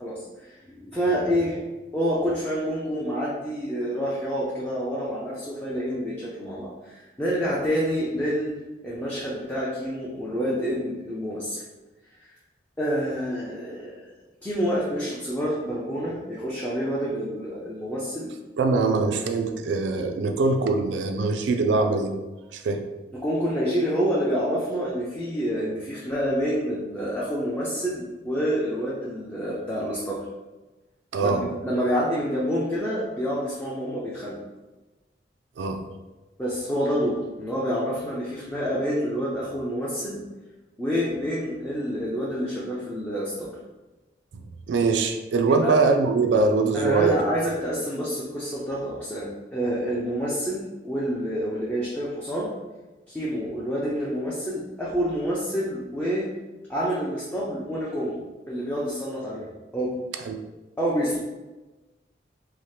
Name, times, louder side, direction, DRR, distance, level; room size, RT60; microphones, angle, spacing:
voice 1, 0.0-1.6 1.9-8.5 8.8-11.6 12.8-14.1 14.4-18.3 23.2-30.3 31.2-34.4 36.4-40.2 40.8-43.5 45.5-45.7 46.7-52.5 53.1-56.3 56.7-59.5 59.7-60.0 60.8-61.2, equal, 10° left, -7 dB, 0.4 m, -28 dB
voice 2, 18.6-22.1 22.5-22.8 31.1-31.4 35.6-35.8 44.7-47.2 60.3-60.4, right 4 dB, 80° right, 5 dB, 0.3 m, -22 dB
2.8 x 2.0 x 3.2 m, 1.1 s
head